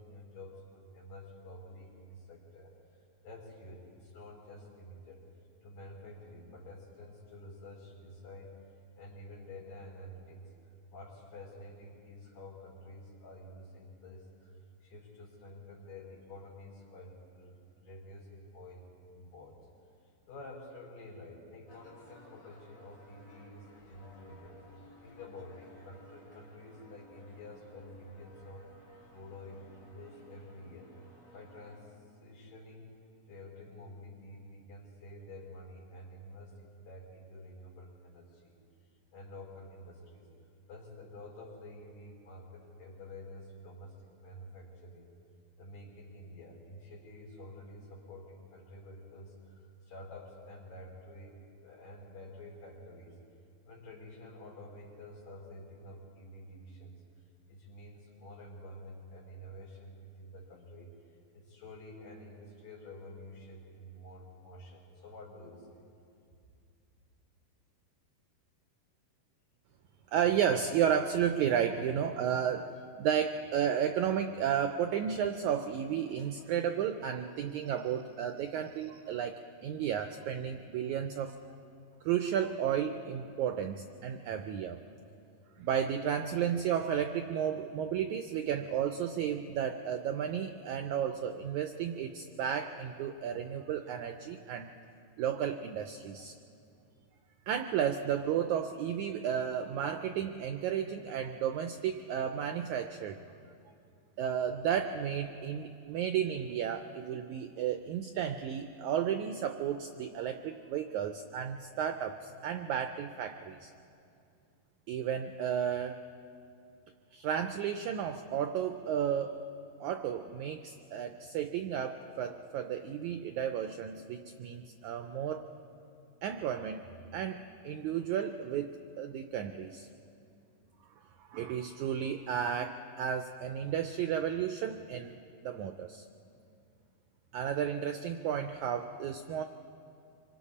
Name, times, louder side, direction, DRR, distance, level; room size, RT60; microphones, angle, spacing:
voice 1, 0.0-2.8 3.2-5.2 5.6-8.5 8.9-10.4 10.9-14.5 14.8-18.8 19.1-19.6 20.3-24.6 25.0-28.7 29.1-30.9 31.3-32.9 33.3-38.6 39.1-40.3 40.7-45.1 45.6-53.2 53.7-57.0 57.5-60.9 61.3-65.8, left 1 dB, 70° left, -2 dB, 6.0 m, -49 dB
sound 1, 21.7-31.8, equal, 45° left, 3.9 m, -57 dB
voice 2, 70.1-72.7 73.0-81.3 82.0-84.8 85.6-94.7 95.2-96.3 97.5-103.2 104.2-113.7 114.9-116.0 117.1-119.4 119.8-125.5 126.2-126.8 127.1-129.9 131.3-135.1 135.4-136.0 137.3-139.4, right 9 dB, 90° right, 7 dB, 1.6 m, -33 dB
26.0 x 25.0 x 4.2 m, 2.5 s
omnidirectional pair, 4.2 m